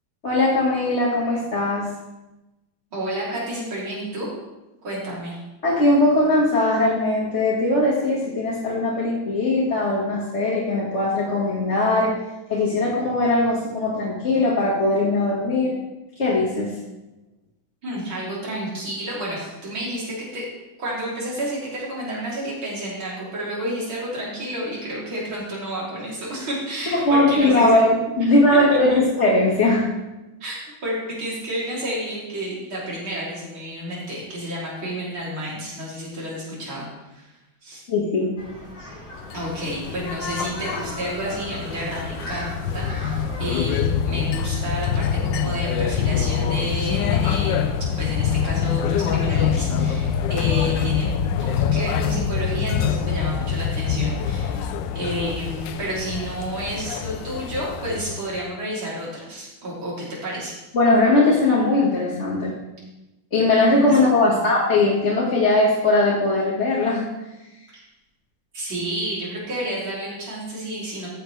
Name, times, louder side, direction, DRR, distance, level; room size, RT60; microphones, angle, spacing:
voice 1, 0.2-1.9 5.6-12.1 12.5-15.8 16.2-16.7 26.9-27.9 28.2-29.9 37.9-38.3 60.7-62.6 63.3-67.0, left 2 dB, 35° left, -7 dB, 2.0 m, -20 dB
voice 2, 2.9-4.3 4.8-5.4 17.8-20.5 20.8-27.8 28.9-29.0 30.4-37.3 37.6-37.8 39.3-60.5 63.9-64.0 64.3-64.4 67.7-67.8 68.5-71.1, equal, 80° right, -6 dB, 4.2 m, -30 dB
Human group actions, 38.4-43.8, equal, 15° left, 4.2 m, -38 dB
sound 1, 39.2-58.4, left 7 dB, 70° left, 1.3 m, -25 dB
15.0 x 7.8 x 3.3 m, 1.0 s
omnidirectional pair, 2.2 m